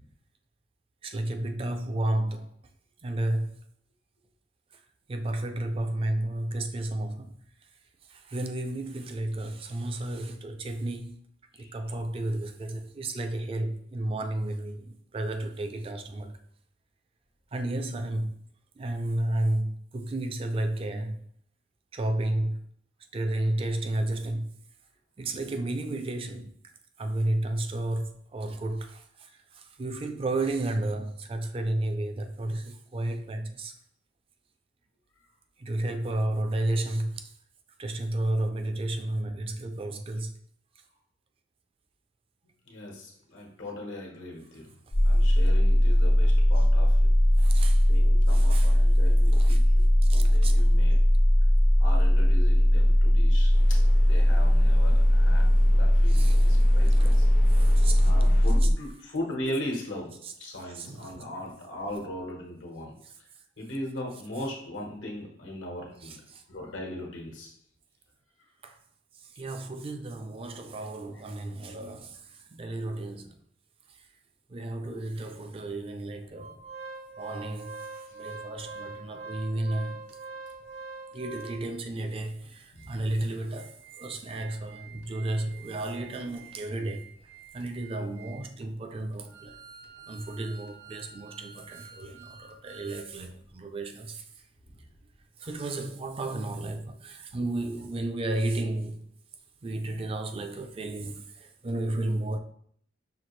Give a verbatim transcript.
It's like a bit of warmth and a, a perfect trip of mango, crispy samosa. When we meet with like a samosa with a chutney, a cup of tea with biscuits, it's like a hell in morning when we pressure to take it our stomach. And yes, I'm and I'm cooking itself like a chopping, stirring, tasting, adjusting. It's like a mini meditation. And when it turns to our, our food, you feel providing and uh, satisfied in a way that produces quiet matches. It will help our digestion, testing through our meditation and it help our skills. Yes, I totally agree with you. And sharing it is the best part of it. Seeing someone enjoying it deeply, something you made, or introducing them to dish they have never had. That feeling is priceless. Uh, food, food really is love, science, and art all rolled into one. It is the most one thing in our daily routines. Yeah, food is the most powerful one in our uh, daily routines. We have to eat the food uh, even like uh, morning, breakfast, and dinner. We even uh, eat three times in a day and a little bit of snacks or juices. We all eat on every day, and it is the most important role. Like, and food is more plays most important role in our daily life, like preparations. So it was a part of in our life, and we when we are eating, we eat it is also like a feeling when we feel more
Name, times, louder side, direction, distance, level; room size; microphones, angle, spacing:
voice 1, 1.0-2.6 3.0-3.6 4.7-4.8 5.1-7.4 8.1-11.2 11.5-16.4 17.5-18.4 18.8-21.2 21.9-22.6 23.1-24.6 25.2-26.5 27.0-33.7 35.6-37.3 37.8-40.4 44.9-45.0 46.6-46.7 47.4-47.9 48.3-48.8 49.2-49.7 50.0-50.7 56.1-58.1 58.6-58.7 60.2-60.3 60.6-61.5 63.0-63.2 66.0-66.4 68.6-68.8 69.1-73.4 73.9-74.1 74.5-76.6 77.2-80.1 81.1-87.0 87.5-89.6 90.1-94.4 95.4-99.1 99.6-102.4, right 1 dB, 30° right, 0.3 m, -32 dB
voice 2, 42.7-44.7 45.0-47.0 47.9-49.8 50.1-51.0 51.8-57.3 58.0-60.1 60.4-62.9 63.6-66.2 66.5-67.5 74.8-75.0 82.7-82.9, left 1 dB, 90° left, 1.2 m, -38 dB
sound 1, 44.9-58.7, equal, 65° left, 1.0 m, -19 dB
sound 2, 53.5-58.6, left 2 dB, 45° left, 0.5 m, -44 dB
Organ, 76.4-81.9 82.4-82.5 82.8-82.9 83.4-93.0 93.3-93.4, right 4 dB, 65° right, 0.7 m, -45 dB
5.8 x 2.5 x 3.1 m
head